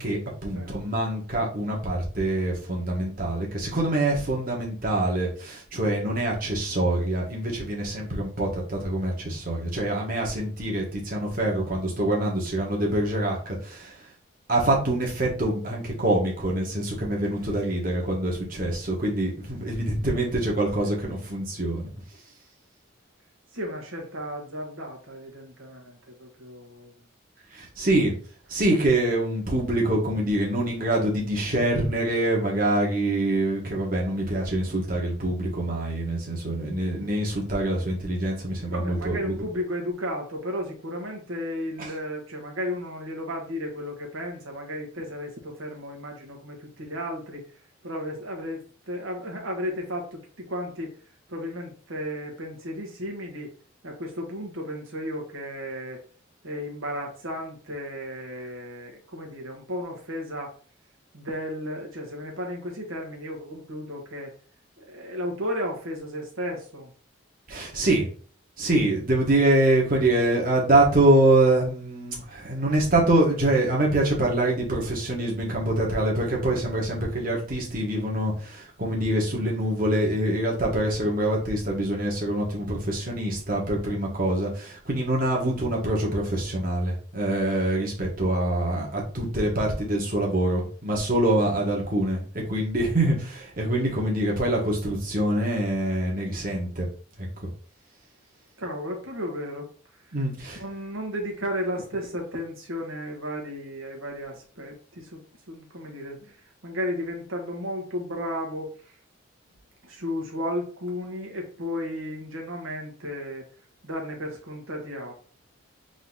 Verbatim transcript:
che appunto manca una parte fondamentale, che secondo me è fondamentale, cioè non è accessoria, invece viene sempre un po' trattata come accessoria. Cioè a me a sentire Tiziano Ferro quando sto guardando Cyrano de Bergerac ha fatto un effetto anche comico, nel senso che mi è venuto da ridere quando è successo, quindi evidentemente c'è qualcosa che non funziona. Sì, è una scelta azzardata evidentemente, proprio... Sì, sì, che un pubblico, come dire, non in grado di discernere, magari, che vabbè, non mi piace insultare il pubblico mai, nel senso, né, né insultare la sua intelligenza mi sembra vabbè, molto... Magari un pubblico educato, però sicuramente, il, cioè magari uno non glielo va a dire quello che pensa, magari te sarei stato fermo, immagino, come tutti gli altri, però avreste, avrete, avrete fatto tutti quanti probabilmente pensieri simili, e a questo punto penso io che... è imbarazzante, come dire, un po' un'offesa del... cioè se me ne parli in questi termini io concludo che l'autore ha offeso se stesso. Sì, sì, devo dire, come dire, ha dato... non è stato... cioè a me piace parlare di professionismo in campo teatrale perché poi sembra sempre che gli artisti vivono, come dire, sulle nuvole, e in realtà per essere un bravo artista bisogna essere un ottimo professionista per prima cosa, quindi non ha avuto un approccio professionale eh, rispetto a, a tutte le parti del suo lavoro, ma solo a, ad alcune, e quindi, e quindi come dire, poi la costruzione ne risente, ecco. Cavolo, è proprio vero. Mm. Non, non dedicare la stessa attenzione ai vari, ai vari aspetti, su, su, come dire, magari diventando molto bravo su, su alcuni e poi ingenuamente darne per scontati altri.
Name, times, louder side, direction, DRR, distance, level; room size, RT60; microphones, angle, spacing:
voice 1, 0.0-14.0 14.5-21.9 27.5-28.1 28.5-39.3 41.8-41.9 67.5-68.1 68.6-96.9 97.2-97.5 100.1-100.6, right 1 dB, 45° right, -2 dB, 1.4 m, -25 dB
voice 2, 23.5-26.9 38.6-47.6 47.8-51.0 51.3-53.5 53.8-56.0 56.4-60.5 61.1-64.3 64.8-66.9 98.6-99.7 100.1-100.2 100.5-105.2 105.5-106.4 106.6-109.0 109.8-113.5 113.8-115.1, equal, 85° right, 1 dB, 1.4 m, -34 dB
4.0 x 2.9 x 3.9 m, 0.41 s
head